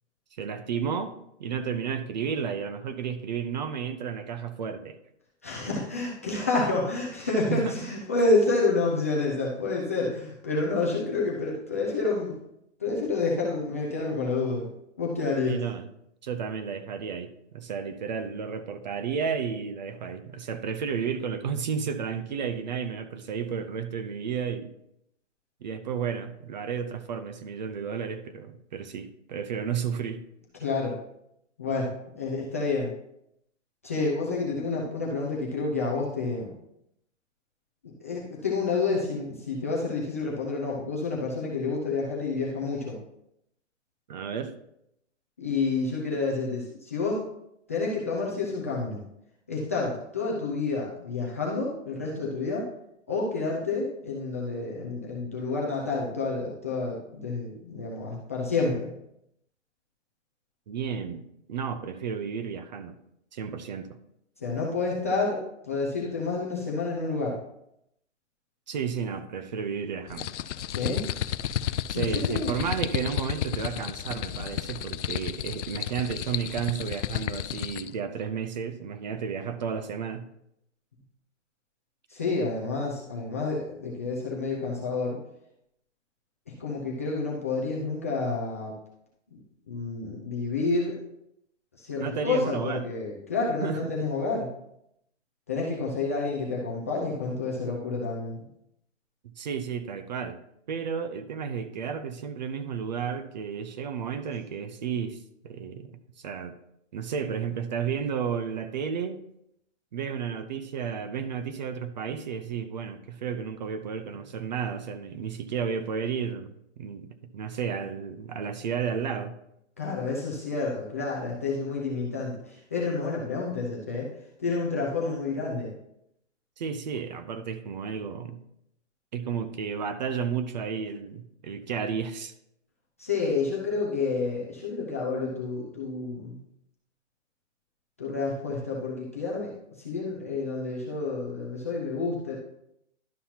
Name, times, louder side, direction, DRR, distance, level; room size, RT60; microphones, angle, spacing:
voice 1, 0.4-5.0 7.5-8.0 15.5-15.9 16.2-24.7 25.6-30.2 44.1-44.5 60.7-61.2 61.5-63.0 63.3-64.0 68.7-70.3 71.9-80.3 92.0-92.8 93.6-93.8 99.2-100.4 100.7-105.2 105.4-105.9 106.2-106.5 106.9-109.2 109.9-119.4 126.6-128.4 129.1-132.3, right 7 dB, 40° right, 11 dB, 0.5 m, -32 dB
voice 2, 5.4-12.3 12.8-14.7 15.0-15.6 30.6-31.0 31.6-32.9 33.8-36.5 38.0-43.0 45.4-47.2 47.7-49.0 49.5-52.6 53.1-58.9 64.4-67.4 70.7-71.1 71.9-72.5 82.1-85.2 86.5-88.7 89.3-89.4 89.7-91.0 91.8-94.5 95.5-98.5 105.7-105.9 119.8-124.1 124.4-125.7 133.0-136.4 138.0-142.4, left 3 dB, 15° left, -5 dB, 0.4 m, -29 dB
sound 1, 70.1-77.9, left 11 dB, 70° left, 0.5 m, -32 dB
11.5 x 5.6 x 2.8 m, 0.78 s
hypercardioid pair, 150°, 36 cm